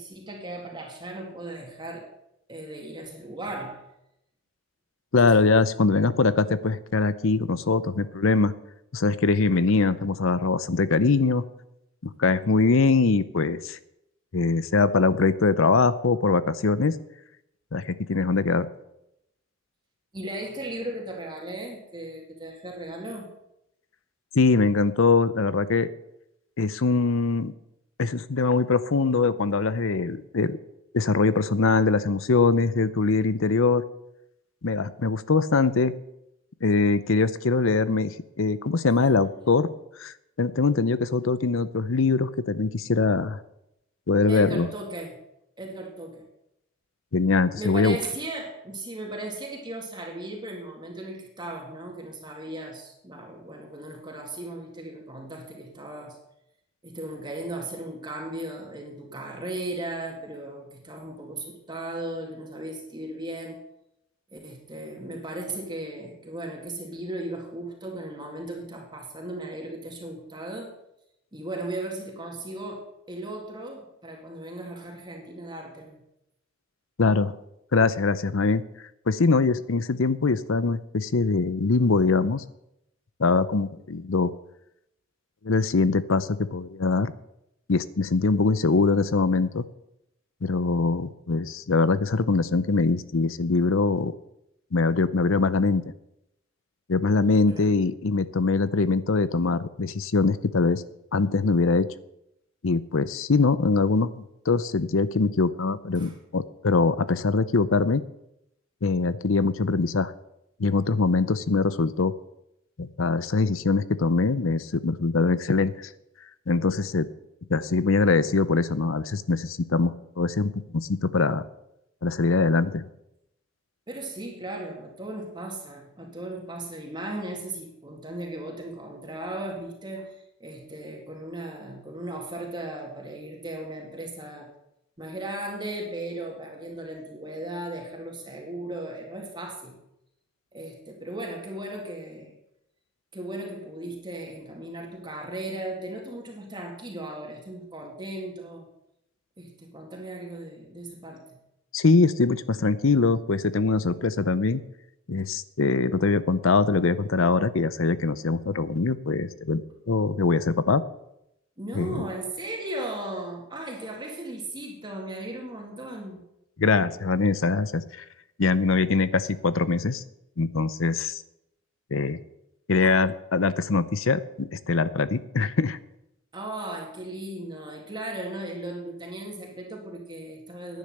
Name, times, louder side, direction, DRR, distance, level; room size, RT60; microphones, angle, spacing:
voice 1, 0.0-2.1 2.5-3.9 5.3-5.4 20.1-23.3 44.3-45.2 45.6-46.3 47.5-56.2 56.8-63.6 64.3-70.7 71.3-76.0 97.5-97.7 106.0-106.1 123.9-134.5 135.0-139.8 140.5-142.3 143.1-148.7 149.4-151.4 155.7-155.9 161.6-166.2 172.8-173.0 176.3-180.8, right 1 dB, 20° right, 0 dB, 2.0 m, -37 dB
voice 2, 5.1-8.5 8.9-11.4 12.0-13.8 14.3-16.9 17.7-18.7 24.3-25.9 26.6-27.5 28.0-30.6 30.9-33.8 34.6-35.9 36.6-39.7 40.0-43.4 44.1-44.7 47.1-48.0 77.0-77.3 77.7-78.6 79.1-82.4 83.2-84.3 85.4-87.1 87.7-89.6 90.4-94.2 94.7-95.8 96.9-100.8 101.1-101.9 102.6-108.0 108.8-110.1 110.6-112.1 112.8-115.7 116.5-117.1 117.5-121.4 122.0-122.8 151.7-154.6 155.1-159.6 159.9-160.8 161.7-162.0 166.6-168.0 168.4-170.0 170.4-171.2 171.9-172.2 172.7-175.8, left 4 dB, 75° left, 16 dB, 0.7 m, -23 dB
10.5 x 9.8 x 6.6 m, 0.83 s
head